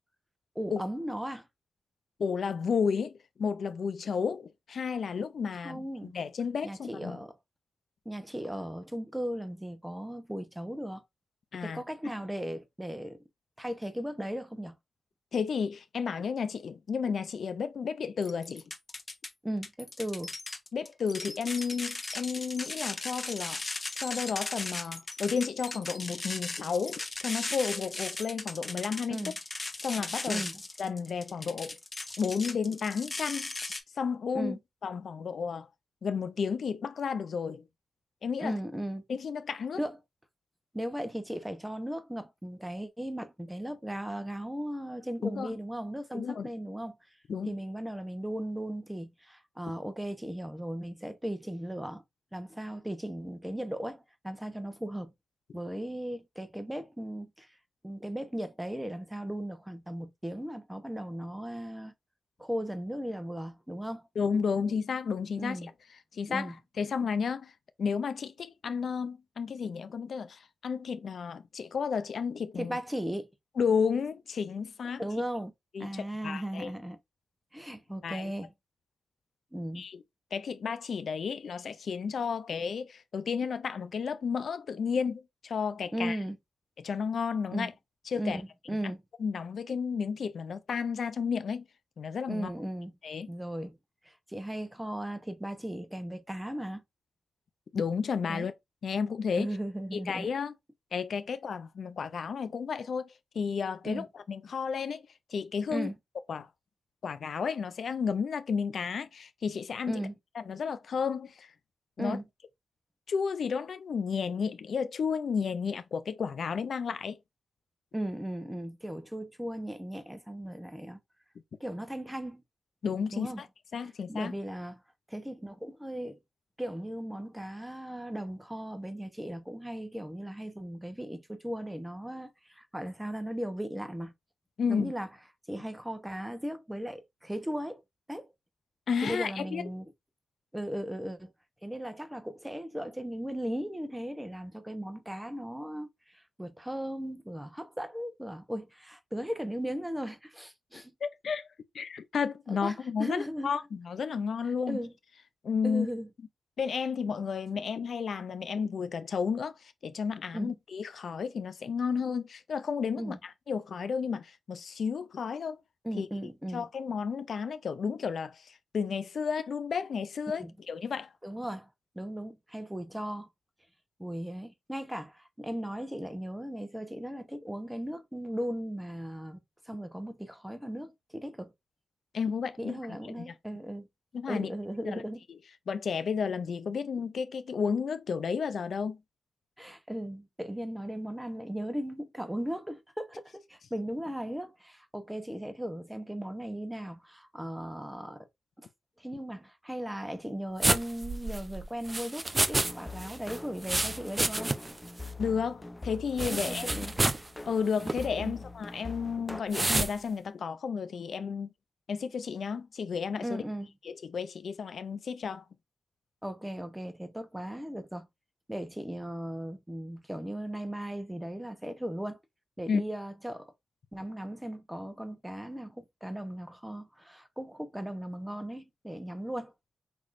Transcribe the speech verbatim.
Ủ Ủ ấm nó à? ủ là vùi ấy, một là vùi chấu, hai là lúc mà mình Không, để trên bếp nhà xong chị là ở nhà chị ở chung cư làm gì có vùi chấu được. Thế có à, cách nào để để thay thế cái bước đấy được không nhỉ? thế thì em bảo nhá, nhà chị nhưng mà nhà chị là bếp bếp điện từ à chị? Ừm, bếp từ. Bếp từ thì em em nghĩ là cho là cho đâu đó tầm, ờ đầu tiên chị cho khoảng độ một nghìn sáu cho nó sôi gục gục lên khoảng độ mười lăm hai mươi Ừm, phút, xong là bắt đầu ừm, dần về khoảng độ bốn đến tám căn, xong đun ừm, vòng khoảng độ, ờ, gần một tiếng thì bắc ra được rồi. Em nghĩ là ừm, ừm. đến khi nó cạn nước. Nước nếu vậy thì chị phải cho nước ngập cái mặt cái lớp gáo gáo, ơ, trên Đúng cùng rồi, đi, đúng không? Nước xâm đúng xấp rồi, lên, đúng không? Thì đúng. mình bắt đầu là mình đun, đun thì, ờ, ô kê, chị hiểu rồi, mình sẽ tùy chỉnh lửa, làm sao tùy chỉnh cái nhiệt độ ấy, làm sao cho nó phù hợp với cái cái bếp, ừm, ừm, cái bếp nhiệt đấy để làm sao đun được khoảng tầm một tiếng là nó bắt đầu nó, a, khô dần nước đi là vừa, đúng không? Đúng, đúng, chính xác, đúng, chính xác chị Ừm, ạ. Chính xác. ừm, Thế xong là nhá, nếu mà chị thích ăn, ơ, ăn cái gì nhỉ? Em quên mất tên rồi. Ăn thịt, ờ chị có bao giờ chị ăn thịt thịt ừm ba chỉ, đúng, chính xác, đúng chị không? đi chuẩn bài đấy, À, ô bài kê. luôn. Ừm, Thì cái thịt ba chỉ đấy nó sẽ khiến cho cái đầu tiên nhá, nó tạo một cái lớp mỡ tự nhiên cho cái cá ừm, để cho nó ngon, nó ừm, ngậy. Chưa kể ừm, là mình ăn ừm, cơm nóng với cái miếng thịt mà nó tan ra trong miệng ấy, thì nó rất là ngon, ừm, ừm, mình thế. rồi. Chị hay kho, a, thịt ba chỉ kèm với cá mà. Đúng, chuẩn bà luôn. Đấy. Nhà em cũng thế. Thì cái, ơ, cái cái cái quả quả gáo này cũng vậy thôi. Thì, ờ, cái lúc Ừm, mà mình kho lên ấy, thì cái hương ừm, của quả quả gáo ấy, nó sẽ ngấm ra cái miếng cá ấy, thì chị sẽ ăn chị cảm ừm, thấy là nó rất là thơm. Nó, ừm, kiểu, chua gì đó, nó nhè nhẹ, ý là chua nhè nhẹ của cái quả gáo đấy mang lại ấy. ừm, ừm, ừm, kiểu, chua chua, nhẹ nhẹ xong rồi lại, ờ, kiểu, nó thanh thanh, Đúng, đúng chính không? xác, chính xác, chính Bởi xác. vì là thế thì nó cũng hơi kiểu như, món cá đồng kho ở bên nhà chị là cũng hay, kiểu như là, hay dùng cái vị chua chua để nó, a, gọi là sao ta, nó điều vị lại mà. Giống như Ừm. là chị hay kho cá riếc với lại khế chua ấy. Đấy, thì bây giờ À, là em biết. mình ừ, ừ, ừ, ừ, thế nên là chắc là cũng sẽ dựa trên cái nguyên lý như thế để làm cho cái món cá nó vừa thơm, vừa hấp dẫn, vừa ôi, tứa hết cả nước miếng ra rồi. Thật, Sợ nó quá. nó rất là ngon, nó rất là ngon luôn. Ừ, Ừm, ừ, bên em thì mọi người mẹ em hay làm là mẹ em vùi cả trấu nữa để cho nó ám ừm, một tí khói thì nó sẽ ngon hơn. Tức là không đến mức mà ừm, ám nhiều khói đâu, nhưng mà một xíu khói thôi, ừm, thì ừm, ừm, cho cái món cá này, kiểu, đúng kiểu là từ ngày xưa ấy, đun bếp ngày xưa ấy, ừm, kiểu như vậy. đúng rồi, đúng, đúng, hay vùi tro. Ùi ấy, ngay cả em nói chị lại nhớ ngày xưa chị rất là thích uống cái nước đun mà xong rồi có một tí khói vào nước, chị thích cực. Em cũng vậy, Nghĩ nước thôi hoài là cũng niệm thấy nhỉ? ừ, ừ. Nước hoài Ừ, niệm, ừ, bây giờ làm ừ, gì bọn trẻ bây giờ làm gì có biết cái cái cái uống nước kiểu đấy bao giờ đâu. ừ, tự nhiên nói đến món ăn lại nhớ đến cả uống nước. Mình đúng là hài hước. Ô kê, chị sẽ thử xem cái món này như nào. Ờ, thế nhưng mà hay là chị nhờ em nhờ người quen mua giúp ít quả táo đấy gửi về cho chị ấy được không? Được, thế thì Giúp để cho em chị. ừ, được, thế để em xong là em gọi điện cho người ta xem người ta có không rồi thì em em ship cho chị nhá. Chị gửi em lại số Ừm, địa ừm. chỉ địa chỉ quê chị đi xong là em ship cho. OK, OK, thế tốt quá, được rồi. Để chị, ờ, ừm, kiểu như, nay mai gì đấy là sẽ thử luôn, để Ừm, đi, a, chợ ngắm ngắm xem có con cá nào, khúc cá đồng nào kho khúc khúc cá đồng nào mà ngon ấy, để nhắm luôn.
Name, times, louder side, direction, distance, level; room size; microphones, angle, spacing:
voice 1, 0.5-1.5 5.6-6.1 6.6-7.3 8.0-11.0 11.6-13.2 13.6-14.7 19.4-20.3 29.1-29.3 30.3-30.5 34.3-34.6 38.4-39.0 39.7-40.0 40.7-47.0 47.5-52.0 52.3-55.1 55.5-57.5 57.8-61.9 62.4-64.1 65.4-65.7 66.3-66.5 72.6-73.3 75.0-75.5 75.8-77.0 77.5-78.5 79.5-79.8 85.9-86.4 87.5-87.7 88.2-89.0 92.3-92.9 93.3-93.8 94.0-96.8 98.3-98.5 99.4-100.3 103.8-104.1 105.7-105.9 109.9-110.1 112.0-112.2 117.9-121.0 121.6-122.4 123.1-123.4 124.1-124.8 125.1-126.2 126.6-134.1 134.7-135.1 135.5-137.8 138.1-138.3 139.0-139.8 140.5-141.3 141.6-150.9 152.5-153.5 154.7-154.9 155.6-156.1 160.3-160.5 163.0-163.2 165.8-166.7 170.3-170.5 171.2-171.7 171.9-173.3 174.0-179.4 179.7-181.5 182.6-183.9 184.3-185.2 189.6-198.3 198.6-198.7 199.0-204.6 206.3-206.9 208.2-208.4 213.2-213.7 216.2-218.1 218.5-222.2 222.6-223.5 223.9-229.5, right 1 dB, 10° right, 1.1 m, -37 dB
voice 2, 2.2-7.2 11.5-11.8 15.3-18.6 20.7-23.6 24.0-29.2 29.8-30.4 30.8-31.8 32.2-33.5 34.0-34.5 34.8-35.7 36.0-37.6 38.2-38.6 39.1-39.8 45.2-45.5 46.1-46.5 47.3-47.5 64.2-65.6 66.1-67.5 67.8-72.8 73.6-75.0 75.7-76.7 78.0-78.3 79.8-80.0 80.3-86.2 86.8-87.7 88.1-88.4 89.2-91.6 92.0-92.5 93.0-93.3 97.7-98.5 98.8-99.5 99.9-100.5 100.9-105.0 105.3-105.9 106.3-106.5 107.0-110.0 110.4-111.5 112.0-112.2 113.1-117.2 122.8-123.5 123.7-124.3 134.6-134.9 138.9-139.7 151.0-151.5 151.7-154.8 155.4-155.9 156.6-163.2 163.5-165.6 166.0-166.1 166.5-171.1 182.1-182.7 183.2-183.3 184.1-184.5 184.8-185.0 185.7-189.0 205.2-206.7 207.5-211.5 211.9-213.4 213.8-215.4 222.7-222.8, left 6 dB, 75° left, 0.4 m, -32 dB
sound 1, 18.2-19.3 19.6-33.8, left 3 dB, 35° left, 1.1 m, -37 dB
sound 2, 200.6-202.7 203.0-204.8 205.1-205.2 206.2-207.3 207.8-208.0 209.5-209.9, right 2 dB, 30° right, 0.6 m, -29 dB
sound 3, 202.5-209.4, left 2 dB, 15° left, 0.5 m, -43 dB
5.9 x 3.0 x 2.6 m
cardioid pair, 50°, 0 cm